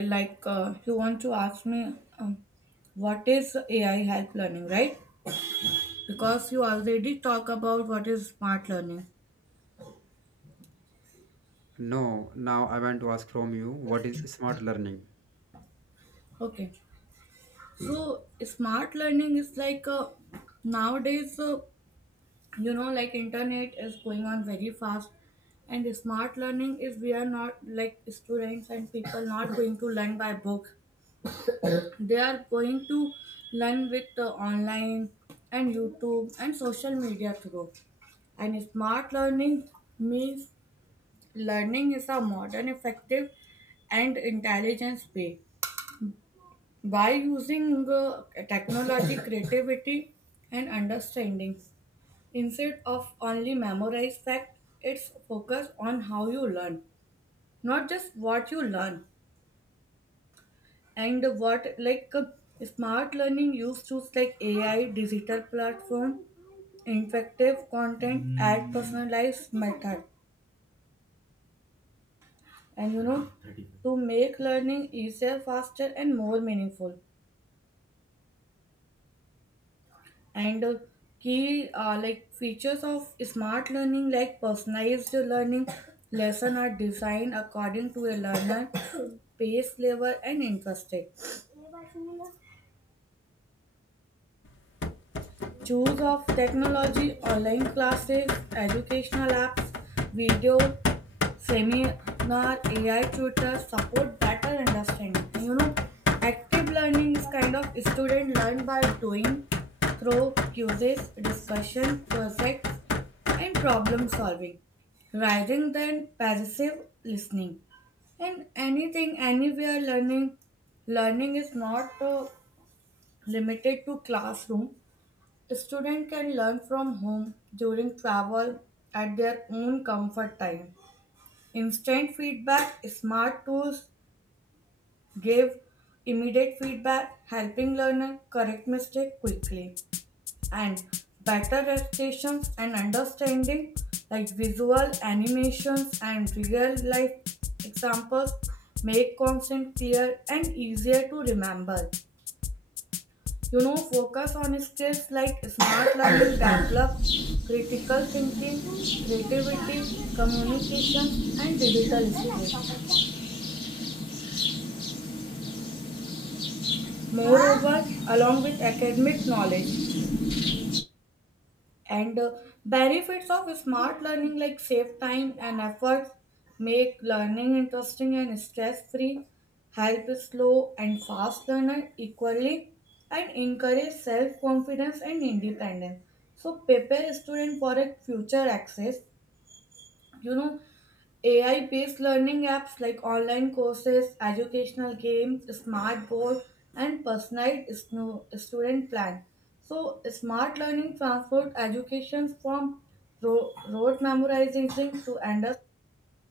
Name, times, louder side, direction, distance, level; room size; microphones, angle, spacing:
voice 1, 0.0-2.4 3.0-9.1 9.8-10.0 14.1-14.6 16.4-16.7 17.6-21.6 22.5-25.1 25.7-30.7 31.2-35.1 35.5-37.7 38.4-39.7 40.0-40.5 41.3-43.3 43.9-46.2 46.8-50.1 50.5-51.6 52.3-54.5 54.8-56.8 57.6-59.0 61.0-62.3 62.6-70.0 72.5-77.0 80.3-80.9 81.2-92.5 95.5-100.8 101.4-105.8 106.2-109.5 110.0-112.6 113.4-114.6 115.1-117.6 118.2-120.4 120.9-122.3 123.3-124.7 125.5-128.6 128.9-130.9 131.5-133.8 135.2-135.6 136.1-139.8 140.5-140.9 141.3-143.8 144.1-147.2 147.6-148.4 148.8-151.9 153.5-157.0 157.5-163.0 166.8-169.8 171.9-176.1 176.6-179.2 179.7-182.7 183.1-186.0 186.4-189.0 190.1-190.6 191.2-196.4 196.7-199.2 199.7-202.8 203.2-205.5, right 2 dB, 15° right, 0.4 m, -28 dB
voice 2, 11.8-15.0, right 4 dB, 80° right, 0.5 m, -30 dB
sound 1, 94.8-114.2, left 2 dB, 70° left, 0.8 m, -29 dB
sound 2, 139.3-140.0 140.3-141.0 141.3-142.0 142.3-143.0 143.3-144.0 144.3-145.0 145.3-146.0 146.3-147.0 147.3-148.0 148.3-149.0 149.3-149.5 149.8-150.0 150.3-151.0 151.3-151.5 151.8-152.0 152.3-153.0 153.3-154.0 154.3-155.0 155.3-155.5, left 7 dB, 90° left, 0.4 m, -33 dB
sound 3, 156.1-170.8, left 1 dB, 25° left, 0.6 m, -30 dB
6.5 x 2.2 x 2.5 m
head